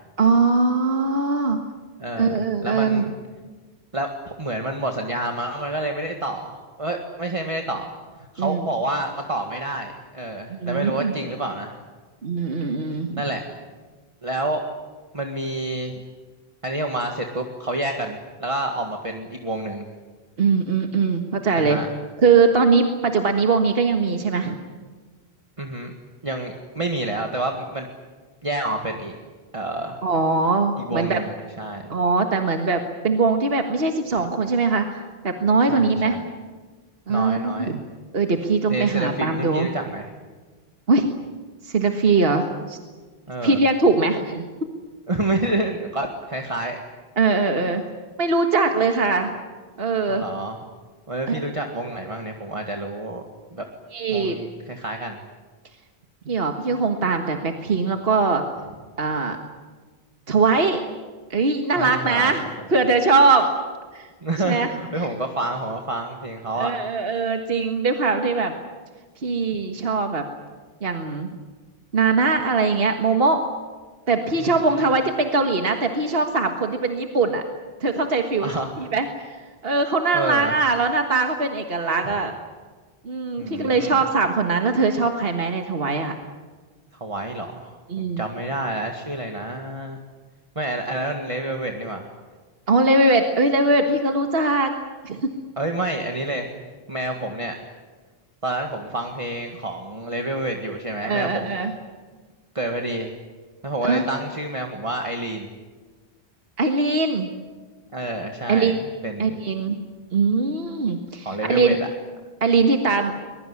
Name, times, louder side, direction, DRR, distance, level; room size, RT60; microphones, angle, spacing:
voice 1, 0.2-1.6 2.1-3.0 8.4-8.6 10.5-11.2 12.2-13.3 20.4-21.8 22.2-24.6 30.0-31.2 31.9-36.2 37.1-37.8 38.1-39.7 40.9-41.1 41.6-42.8 43.4-44.5 47.2-47.8 48.2-49.3 49.8-50.3 51.3-51.4 53.9-54.4 56.3-58.4 59.0-59.4 60.3-60.8 61.3-62.4 62.7-63.5 63.9-64.1 64.4-64.7 66.5-68.5 69.2-70.2 70.8-71.4 71.9-73.4 74.1-77.4 77.8-78.5 78.8-79.4 79.6-82.3 83.1-86.2 87.9-88.2 92.7-94.7 95.0-95.3 101.0-101.7 103.9-104.0 106.6-107.3 108.5-108.8 109.2-109.8 110.1-111.8 112.4-113.1, right 4 dB, 70° right, 5 dB, 1.8 m, -21 dB
voice 2, 2.0-3.1 3.9-4.1 4.4-7.9 8.3-11.7 13.2-13.4 14.2-14.7 15.1-16.0 16.6-19.9 21.5-21.9 25.6-25.9 26.2-27.9 28.4-29.1 29.5-30.0 30.8-31.8 35.7-36.2 37.1-37.7 38.7-40.1 43.3-43.6 45.1-46.8 50.1-50.6 51.1-53.2 53.5-53.6 54.1-55.2 61.8-62.4 64.2-66.7 74.4-75.0 78.4-78.9 80.1-80.6 83.4-84.0 86.9-90.0 90.6-92.1 95.6-96.5 96.9-97.7 98.4-101.5 102.6-103.1 103.6-105.5 107.9-108.8 109.0-109.4 111.2-111.8, right 2 dB, 30° right, 3 dB, 1.9 m, -28 dB
23.0 x 22.0 x 9.8 m, 1.4 s
omnidirectional pair, 1.0 m